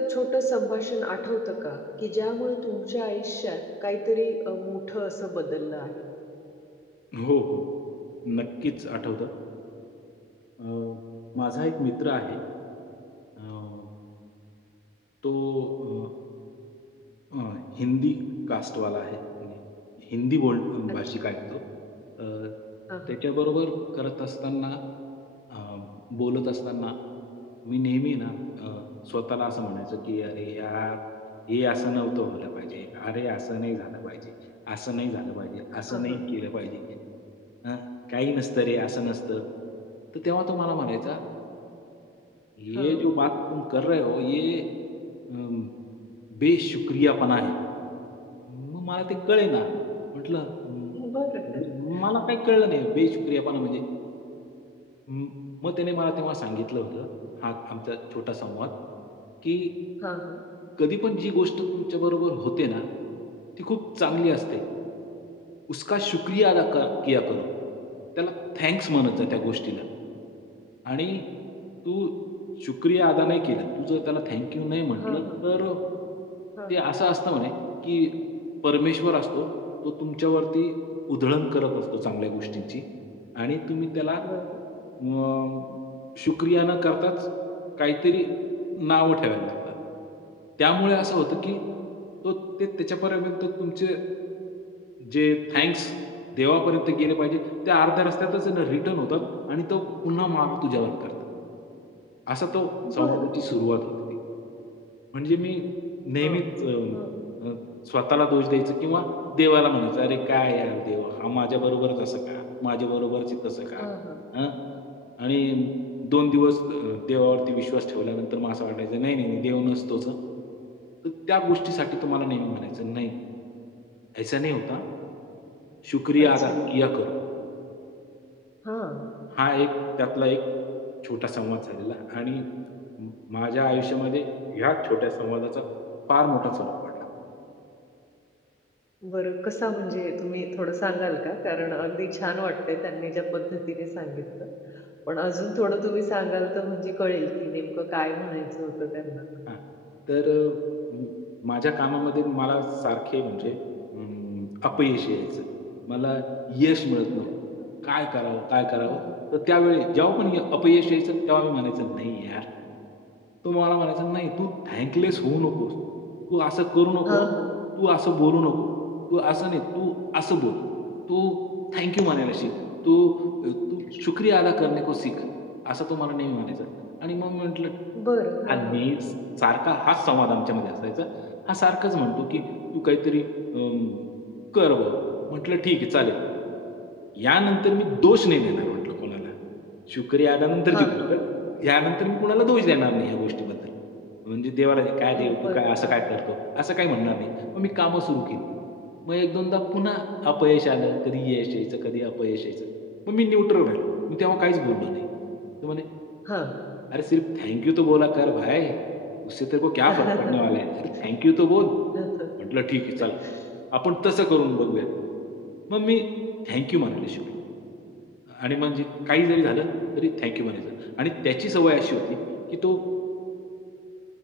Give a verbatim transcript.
छोटं संभाषण आठवतं का, की ज्यामुळे तुमच्या आयुष्यात काहीतरी अ, मोठं असं बदललं आहे? हो, हो. नक्कीच आठवतं. अ, माझा एक मित्र आहे. अ, तो अ, अ, हिंदी कास्टवाला आहे. म्हणजे हिंदी बोल अच्छा. भाषिक आहे तो. अ, हां, हां. त्याच्याबरोबर करत असताना, अ, बोलत असताना मी नेहमी ना अ, स्वतःला असं म्हणायचो, की "अरे यार, हे असं नव्हतं व्हायला पाहिजे. अरे असं नाही झालं पाहिजे. असं नाही झालं पाहिजे. असं हां, नाही हां. केलं पाहिजे. हां, काही नसतं रे, असं नसतं." तर तेव्हा तो मला म्हणायचा, "ये हां. जो बात तुम कर रहे हो, ये अ, बेशुक्रियापणा है." मग मला ते कळेना. म्हटलं बरं. मला काही कळलं नाही बेशुक्रियापणा म्हणजे. म मग त्याने मला तेव्हा सांगितलं होतं, हा आमचा छोटा संवाद, की हां, हां. कधी पण जी गोष्ट तुमच्याबरोबर होते ना, ती खूप चांगली असते. उसका शुक्रिया अदा क किया करो. त्याला थँक्स म्हणत जा त्या गोष्टीला. आणि तू शुक्रिया अदा नाही केला, तू जर त्याला थँक यू नाही हां, म्हटलं, हां. तर हां, ते हां. असं असतं म्हणे, की परमेश्वर असतो, तो तुमच्यावरती उधळण करत असतो चांगल्या गोष्टींची आणि तुम्ही त्याला बरं. अ, शुक्रिया न करताच काहीतरी नावं ठेवायला लागतात. त्यामुळे असं होतं, की तो ते त्याच्यापर्यंत तुमचे जे थँक्स देवापर्यंत गेले पाहिजे, ते अर्ध्या रस्त्यातच आहे ना रिटर्न होतात आणि तो पुन्हा माग तुझ्यावर करतात. असा तो बरं. संवादाची सुरुवात होती ती. म्हणजे मी हां, नेहमीच अ, हां. अ, स्वतःला दोष द्यायचं किंवा देवाला म्हणायचं, "अरे काय यार देव, हा माझ्याबरोबरच असं का? माझ्याबरोबरच तसं का?" हां, हां. हं. आणि दोन दिवस अ, देवावरती विश्वास ठेवल्यानंतर मग असं वाटायचं, "नाही, नाही, नाही, देव नसतोच हं." तर त्या गोष्टीसाठी तो मला नेहमी म्हणायचं, "नहीं, ऐसा नहीं होता, शुक्रिया अदा अच्छा. किया करो." हां. हा एक त्यातला एक छोटा संवाद झालेला आणि म माझ्या आयुष्यामध्ये ह्या छोट्या संवादाचा फार मोठा फरक पडला. बरं कसा म्हणजे तुम्ही थोडं सांगाल का? कारण अगदी छान वाटतंय त्यांनी ज्या पद्धतीने सांगितलं. पण अजून थोडं तुम्ही सांगाल तर म्हणजे कळेल, की नेमकं काय म्हणायचं होतं त्यांना? हां. तर अ, म माझ्या कामामध्ये मला सारखे म्हणजे अं, अपयश यायचं. मला यश मिळत नव्हतं. काय करावं, काय करावं? हं, हं. तर त्यावेळी जेव्हा पण य अपयश यायचं तेव्हा मी म्हणायचं, "नाही यार." तो मला म्हणायचा, "नाही, तू थँकलेस होऊ नकोस. तू असं करू नको हां, हां. तू असं बोलू नको. तू असं नाही, तू असं बोल. तू थँक यू म्हणायला शिक. तू अ, तू शुक्रिया अदा करने को सीख." असं तो मला नेहमी म्हणायचा. आणि मग मी म्हटलं बरं. हां, आणि हां. नेहमी सारखा हाच संवाद आमच्यामध्ये असायचा. हा सारखाच म्हणतो, की "तू काहीतरी अं, कर बाबा." म्हटलं, "ठीक आहे, चालेल." यानंतर मी दोष नाही देणार म्हटलं कोणाला. शुक्रिया अदा नंतरची हां, गोष्ट. हां. यानंतर मी कुणाला दोष देणार नाही या गोष्टीबद्दल. म्हणजे देवाला "काय देव तू काय बरं. असं हां, काय हां. करतो?" असं काही म्हणणार नाही. मग मी कामं सुरू केली. मग एक-दोनदा पुन्हा अपयश आलं. कधी यश यायचं, कधी अपयश यायचं. मग मी न्यूट्रल राहिलो. मी तेव्हा काहीच बोललो नाही. तो म्हणे हां. अरे सिर्फ थैंक यू तो बोला कर भाई, उससे तेरे को क्या फ़र्क पड़ने वाला है? अरे थैंक यू तो बोल. म्हटलं ठीक आहे चला. आपण तसं करून बघूयात. मग मी थँक यू म्हणायला शिकलो. आणि म्हणजे काही जरी झालं तरी थँक यू म्हणायचं. आणि त्याची सवय अशी होती, की तो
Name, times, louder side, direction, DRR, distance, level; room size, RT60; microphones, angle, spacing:
voice 1, 0.0-6.0 22.9-23.2 35.9-36.2 42.7-43.1 50.9-51.6 60.0-60.4 75.0-75.4 76.6-76.7 84.2-84.6 102.8-103.3 106.2-106.4 106.9-107.1 113.8-114.2 126.2-126.6 128.6-129.1 139.0-144.3 145.1-149.3 157.1-157.2 158.9-159.0 167.1-167.5 177.9-178.8 190.7-191.1 195.2-195.9 206.3-206.6 209.9-210.5 212.0-212.3 213.0-213.3, left 1 dB, 15° left, 6 dB, 0.7 m, -29 dB
voice 2, 7.1-7.6 8.3-9.3 10.6-11.0 11.3-12.4 13.4-13.9 15.2-16.1 17.3-18.2 18.5-19.6 20.1-21.6 22.2-22.5 23.1-24.8 25.5-26.9 27.6-28.8 29.1-31.0 31.5-34.2 34.7-36.7 37.6-37.8 38.1-39.4 40.1-41.2 42.6-44.6 45.3-45.7 46.3-47.5 48.5-49.7 50.1-51.0 51.5-53.8 55.1-55.3 55.6-57.1 57.4-58.7 59.4-59.7 60.8-62.9 63.6-64.6 65.7-67.5 68.2-69.8 70.8-71.2 71.9-72.1 72.6-75.8 76.7-77.5 77.8-78.1 78.6-79.5 79.8-80.7 81.1-82.8 83.3-84.2 85.0-85.8 86.2-87.2 87.8-88.3 88.8-89.5 90.6-91.6 92.2-94.0 95.0-96.0 96.4-99.2 99.5-101.1 102.3-103.9 105.1-105.6 106.1-107.0 107.4-107.6 107.9-109.1 109.3-113.9 114.3-114.6 115.2-115.7 116.0-120.2 121.0-123.1 124.1-124.8 125.8-127.1 129.3-129.7 130.0-130.4 131.0-132.5 133.0-134.3 134.5-135.6 136.1-137.1 149.5-149.6 150.1-150.6 150.9-151.1 151.4-153.6 153.9-155.3 155.9-157.3 157.8-159.0 159.3-162.4 163.4-165.7 166.3-167.3 167.8-168.6 169.1-170.5 171.1-171.4 171.7-172.5 172.8-173.1 173.4-175.1 175.6-176.7 177.0-177.7 178.5-179.0 179.4-181.1 181.5-182.4 182.7-183.3 183.5-184.1 184.5-185.0 185.3-186.1 187.2-189.3 189.9-191.2 191.6-193.6 194.3-197.3 197.5-198.4 199.1-202.5 203.1-205.0 205.6-205.9 206.9-208.7 209.2-210.7 211.0-211.7 212.4-213.1 213.7-214.9 215.7-216.0 216.4-217.4 218.3-219.7 220.0-220.6 221.0-222.2 222.5-222.8, left 3 dB, 55° left, 9 dB, 0.5 m, -24 dB
14.5 x 10.5 x 4.6 m, 2.8 s
head